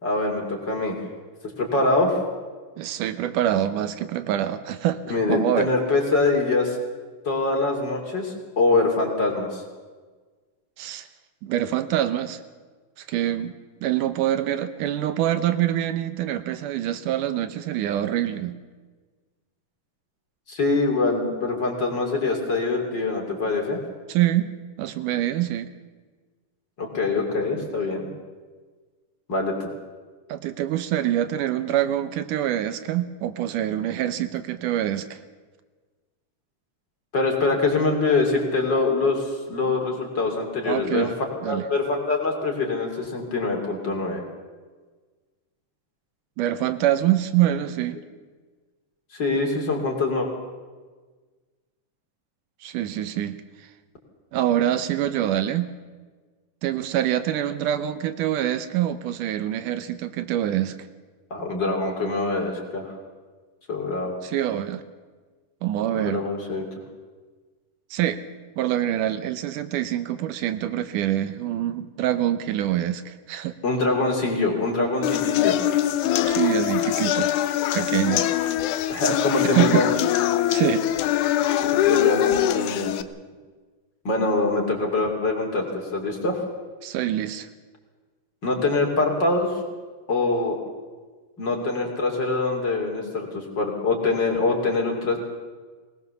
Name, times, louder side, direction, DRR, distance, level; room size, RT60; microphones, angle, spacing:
voice 1, 0.0-1.0 1.6-2.2 5.1-6.8 7.2-9.6 20.5-23.8 26.8-28.1 29.3-29.7 37.1-41.1 41.4-44.2 49.1-50.3 61.3-62.9 63.7-64.2 65.9-66.6 73.6-75.6 78.9-79.9 81.6-82.9 84.0-86.4 88.4-89.6 90.1-90.6 91.4-95.2, left 3 dB, 35° left, 1 dB, 3.3 m, -24 dB
voice 2, 2.8-5.0 5.3-5.7 10.8-11.1 11.4-12.4 13.0-13.6 13.8-18.6 24.1-24.5 24.8-25.7 30.3-35.2 40.6-41.1 41.4-41.6 46.4-48.0 52.6-53.4 54.3-55.7 56.6-60.8 64.2-64.8 65.6-66.2 67.9-68.2 68.6-73.6 76.2-77.3 77.7-78.3 79.5-79.8 80.5-81.1 86.8-87.5, right 12 dB, 80° right, 10 dB, 2.3 m, -25 dB
sound 1, 75.0-83.0, left 12 dB, 75° left, 2.2 m, -23 dB
21.0 x 19.0 x 7.0 m, 1.4 s
omnidirectional pair, 3.8 m